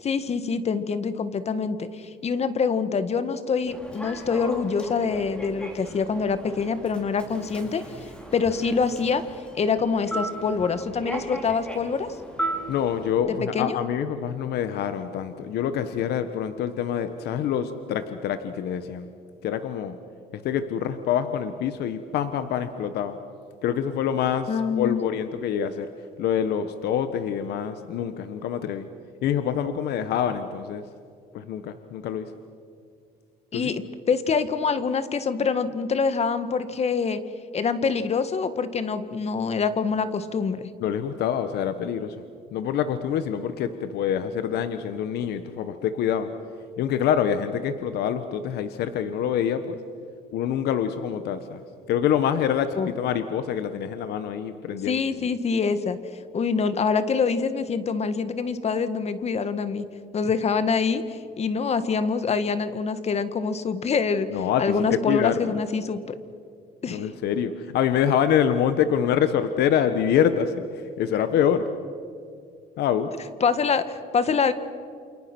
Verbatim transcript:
Sí, sí, sí, te entiendo y completamente. Y una pregunta, yo no estoy, no estoy orgullosa de, de lo que hacía cuando era pequeña, pero no era consciente, pero sí lo hacía, era como estas pólvoras. ¿Tú también explotabas pólvoras No, de yo, a, a pequeño? mí mis papás no me dejaron tanto. Yo lo que hacía era de pronto el tema de, ¿sabes? Los traqui traqui que le decían. Que era como este que tú raspabas con el piso y pam, pam, pam, explotaba. Creo que eso fue lo más Ah, polvoriento que llegué a hacer. Lo de los totes y demás, nunca, nunca me atreví. Y mis papás tampoco me dejaban, entonces, pues nunca, nunca lo hice. ¿Tú sí? y ves que hay como algunas que son, pero no, no te lo dejaban porque eran peligrosos o porque no, no era como la costumbre. No les gustaba, o sea, era peligroso. No por la costumbre, sino porque te podías hacer daño siendo un niño y tus papás te cuidaban. Y aunque claro, había gente que explotaba los totes ahí cerca y uno lo veía, pues uno nunca lo hizo como tal, ¿sabes? Creo que lo más era la chispita mariposa que la tenías en la mano ahí prendiendo. Sí, sí, sí, esa. Uy, no, ahora que lo dices me siento mal, siento que mis padres no me cuidaron a mí, nos dejaban ahí y no, hacíamos, habían unas que eran como súper, No, a ti sí algunas te pólvoras que son cuidaron. así súper. No, en serio. A mí me dejaban en el monte con una resortera, diviértase. Eso era peor. Ah, uh. Pásela, pásela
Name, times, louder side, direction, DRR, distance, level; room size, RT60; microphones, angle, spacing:
voice 1, 0.0-12.1 13.3-13.8 24.5-25.0 33.5-37.2 37.5-40.7 52.7-52.9 54.8-56.0 56.3-59.8 60.1-64.3 64.6-66.1 66.8-67.1 73.4-74.5, left 5 dB, 40° left, 11 dB, 1.8 m, -25 dB
Human voice / Subway metro underground, 3.7-13.1, right 1 dB, 5° left, 4.8 m, -36 dB
voice 2, 12.7-19.1 19.4-20.0 20.3-23.2 23.6-25.9 26.2-28.9 29.2-30.8 31.3-32.3 33.5-33.7 40.8-42.1 42.5-46.3 46.8-49.7 50.3-51.6 51.9-55.0 64.3-65.4 66.9-71.7 72.8-73.1, left 8 dB, 75° left, 10 dB, 1.4 m, -26 dB
28.5 x 28.5 x 6.2 m, 2.3 s
cardioid pair, 110°, 17 cm